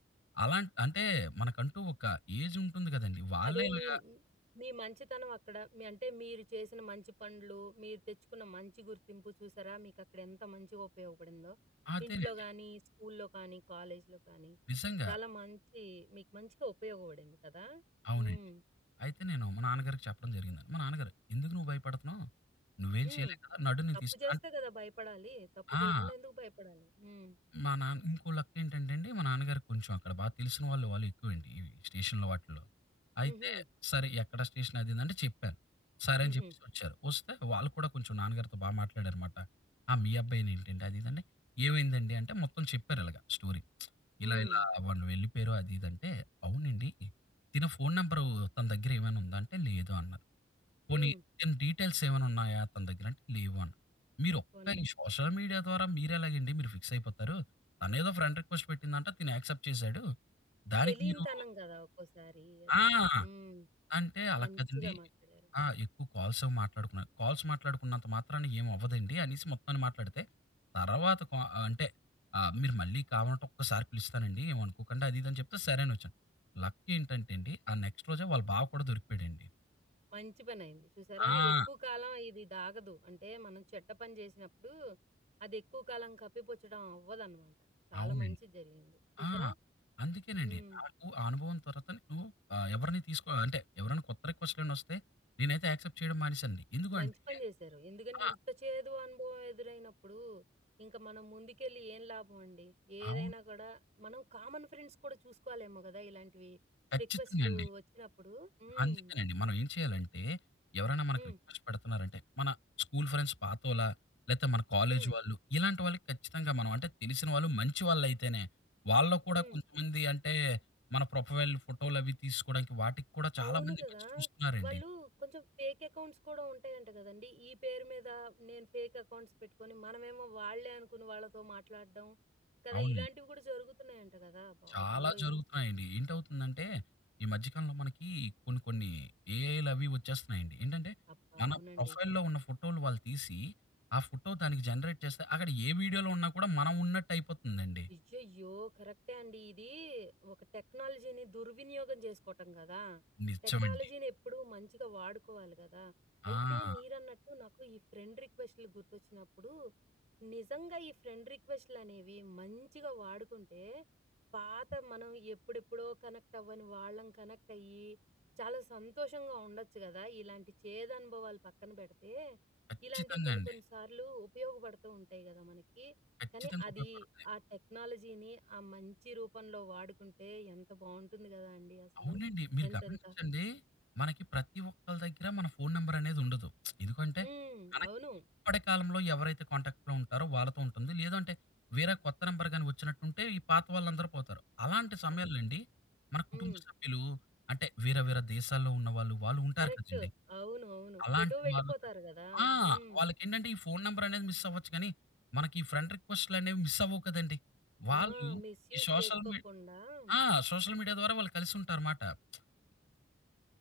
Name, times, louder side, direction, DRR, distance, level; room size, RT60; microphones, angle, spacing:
voice 1, 0.4-4.0 11.9-12.3 14.7-15.2 18.0-18.4 19.0-22.3 22.8-24.4 25.7-26.1 27.5-32.6 33.2-35.6 36.0-36.4 36.7-39.5 39.9-41.2 41.6-43.6 44.2-47.1 47.5-50.2 50.9-51.1 51.4-53.7 54.2-57.4 57.8-60.2 60.7-61.4 62.7-63.3 63.9-65.0 65.5-70.3 70.7-71.9 72.3-76.1 76.5-79.5 81.2-81.7 87.9-88.4 89.2-89.5 90.0-95.0 95.4-97.4 98.1-98.3 103.0-103.3 106.9-107.7 108.8-110.4 110.7-111.2 111.7-113.9 114.3-118.5 118.8-120.6 120.9-123.8 124.2-124.8 132.7-133.1 134.7-136.8 137.2-140.9 141.4-143.5 143.9-147.9 153.2-153.8 156.2-156.8 172.9-173.6 176.2-176.7 182.0-183.6 184.0-186.5 186.8-187.3 187.7-187.9 188.5-191.4 191.7-195.7 196.1-197.2 197.5-200.1 201.0-201.7 202.3-204.9 205.3-207.4 207.8-208.4 208.7-209.4 210.1-212.2, left 2 dB, 75° left, 7.4 m, -35 dB
voice 2, 3.4-4.2 4.5-11.6 12.0-14.6 15.1-17.8 18.1-18.6 23.0-23.4 24.1-27.4 33.2-33.7 36.2-36.5 44.2-44.6 50.9-51.2 54.5-54.8 60.8-62.7 63.2-63.7 64.4-65.4 80.1-85.0 85.4-87.5 87.9-89.6 90.4-90.8 96.9-100.4 100.8-106.6 107.0-109.1 111.2-111.4 114.9-115.1 119.3-119.6 123.4-124.3 124.6-132.2 132.6-135.3 141.1-142.0 147.9-153.0 153.4-155.9 156.3-159.7 160.2-163.8 164.3-168.0 168.4-172.4 172.8-175.9 176.3-182.2 182.6-183.2 187.2-188.2 196.3-196.6 199.6-203.0 207.9-210.1, right 1 dB, 35° right, 7.1 m, -46 dB
open air
head